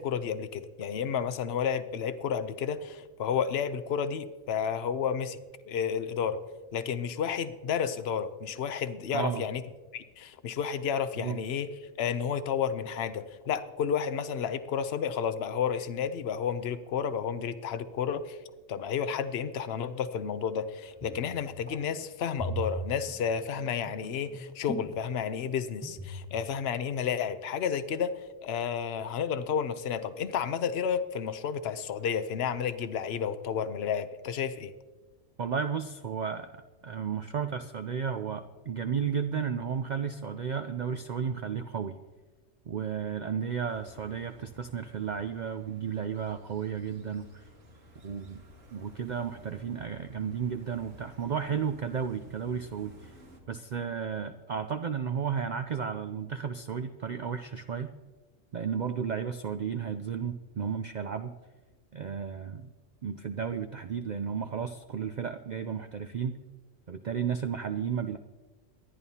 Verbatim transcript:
الكرة دي قبل كده، يعني اما مثلا هو لاعب لعيب كرة قبل كده، فهو لعب الكرة دي فهو مسك آه، الإدارة، لكن مش واحد درس إدارة، مش واحد يعرف اه. يعني ايه تسويق، مش واحد يعرف يعني مم. ايه آه، ان هو يطور من حاجة. لا، كل واحد مثلا لعيب كرة سابق خلاص بقى هو رئيس النادي، بقى هو مدير الكورة، بقى هو مدير اتحاد الكورة. طب ايوه، لحد امتى احنا هنفضل في الموضوع ده؟ لكن احنا محتاجين ناس فاهمة إدارة، ناس آه، فاهمة يعني ايه شغل، فاهمة يعني ايه بيزنس، آه، فاهمة يعني ايه ملاعب، حاجة زي كده. آه هنقدر نطور نفسنا. طب انت عامة ايه رأيك في المشروع بتاع السعودية في انها عمالة تجيب لعيبة وتطور ملاعب؟ انت شايف ايه؟ والله بص، هو المشروع بتاع السعودية هو جميل جدا، ان هو مخلي السعودية، الدوري السعودي مخليه قوي، والأندية السعودية بتستثمر في اللعيبة وبتجيب لعيبة قوية جدا و... وكده محترفين جامدين جدا وبتاع. موضوع حلو كدوري كدوري سعودي. بس آه، اعتقد ان هو هينعكس على المنتخب السعودي بطريقة وحشة شوية، لان برضو اللعيبة السعوديين هيتظلموا ان هم مش هيلعبوا آه، في الدوري بالتحديد، لان هم خلاص كل الفرق جايبة محترفين، فبالتالي الناس المحليين ما بيلعبوا.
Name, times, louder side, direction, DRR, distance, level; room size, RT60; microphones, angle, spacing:
voice 1, 0.0-5.4 5.6-6.4 6.7-9.6 9.9-11.7 12.0-18.4 18.7-34.7, left 7 dB, 60° left, 12 dB, 0.9 m, -31 dB
voice 2, 9.1-9.4 11.2-11.4 35.4-36.5 36.8-41.9 42.7-47.5 48.0-48.4 48.7-53.1 53.5-57.9 58.5-61.3 61.9-62.7 63.0-66.3 66.9-68.2, right 7 dB, 60° right, 8 dB, 0.4 m, -33 dB
sound 1, 20.9-21.9 22.3-25.4 25.8-26.3 26.6-26.7, right 1 dB, 10° left, 1.2 m, -38 dB
sound 2, 43.7-53.4, equal, 85° right, 2.3 m, -54 dB
25.0 x 10.5 x 2.8 m, 1.3 s
omnidirectional pair, 1.3 m